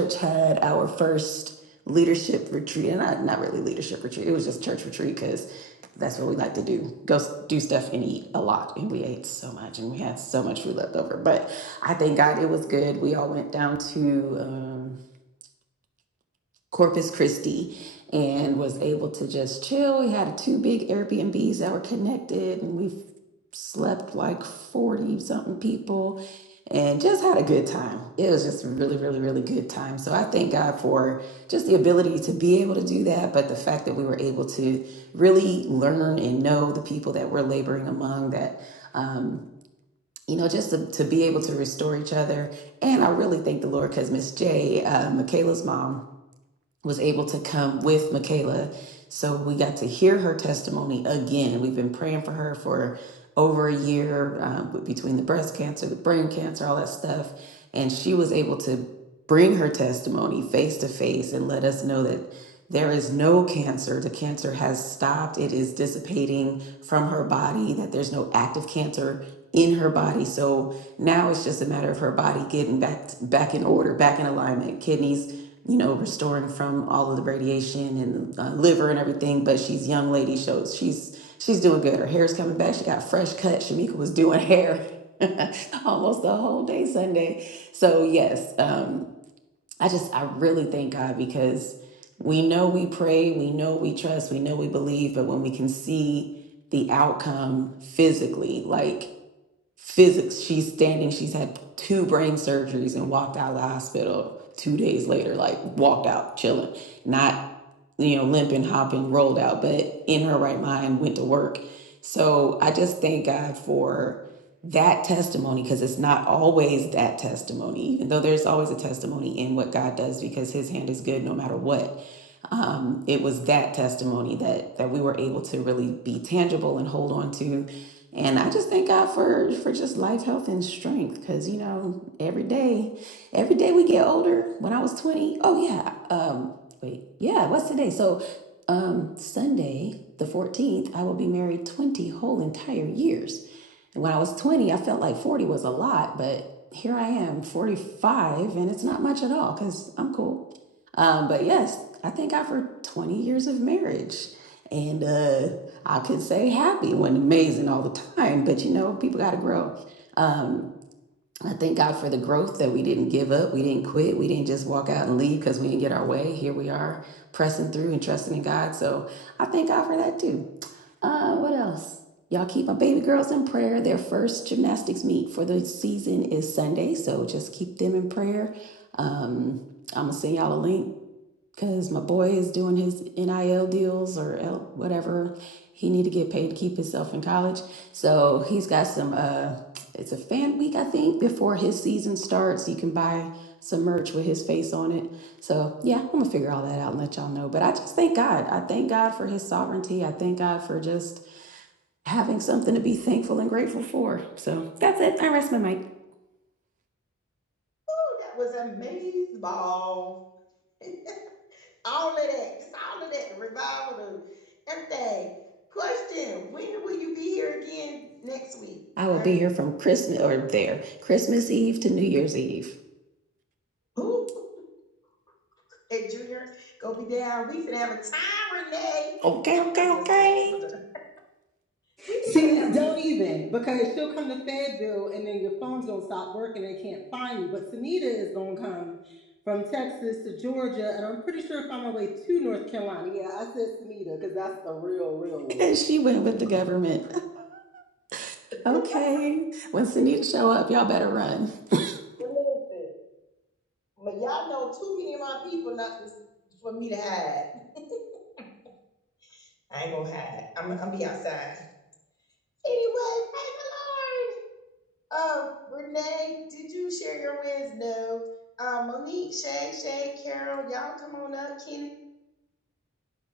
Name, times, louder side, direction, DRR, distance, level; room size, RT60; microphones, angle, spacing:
voice 1, 0.0-1.4 1.9-5.7 6.0-15.0 16.7-22.9 23.5-26.4 26.7-39.4 40.3-46.0 46.8-58.9 59.3-69.2 69.5-84.9 85.2-89.1 89.8-91.7 92.2-96.3 96.7-99.0 99.8-101.5 101.8-104.3 104.6-107.4 108.0-114.2 114.6-136.5 136.8-138.4 138.7-143.7 143.9-146.5 146.7-150.4 151.0-151.8 152.0-155.6 155.8-159.7 160.2-160.7 161.4-170.7 171.0-171.9 172.3-179.6 179.9-180.9 181.6-189.6 189.9-201.6 202.1-205.8 219.0-222.7 229.2-230.6 245.6-247.8 248.1-248.4 248.6-252.0, right 3 dB, 40° right, 8 dB, 0.5 m, -24 dB
voice 2, 207.9-210.1 210.8-211.2 211.5-214.2 214.7-215.3 215.7-218.8 219.1-219.3 224.0-224.4 225.9-229.2 229.7-230.2 232.1-232.7 246.2-246.3 248.7-249.0 250.0-250.6 252.2-252.9 254.0-256.1 256.6-257.4 257.7-258.0 259.3-261.6 262.6-264.4 265.1-268.2 268.6-271.9, left 1 dB, 20° left, 1 dB, 1.7 m, -31 dB
voice 3, 232.0-239.0 239.5-245.6, equal, ahead, -2 dB, 0.9 m, -29 dB
10.5 x 5.7 x 5.6 m, 0.96 s
head